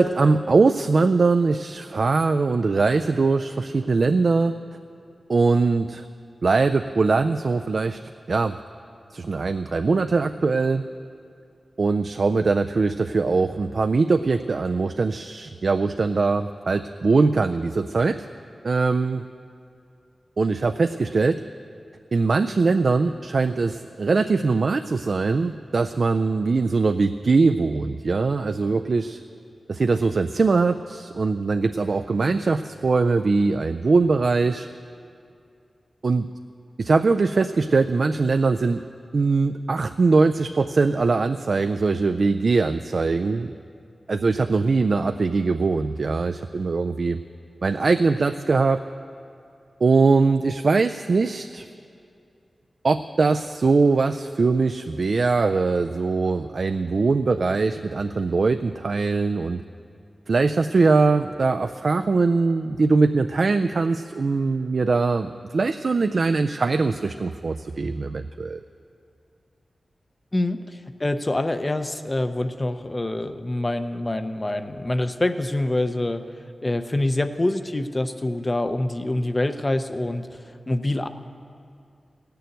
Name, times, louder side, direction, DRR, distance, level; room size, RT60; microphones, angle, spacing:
voice 1, 0.0-4.5 5.3-6.0 6.4-8.0 8.3-8.6 9.1-10.8 11.8-18.2 18.6-19.2 20.4-21.4 22.1-29.2 29.7-34.7 36.0-36.3 36.8-38.8 39.1-43.5 44.1-47.2 47.6-48.8 49.8-51.6 52.8-59.6 60.3-68.6, right 4 dB, 60° right, 7 dB, 0.3 m, -21 dB
voice 2, 71.0-76.2 76.6-80.2 80.7-81.1, left 1 dB, 30° left, 9 dB, 0.7 m, -25 dB
15.5 x 6.9 x 9.2 m, 2.4 s
wide cardioid pair, 75°, 0 cm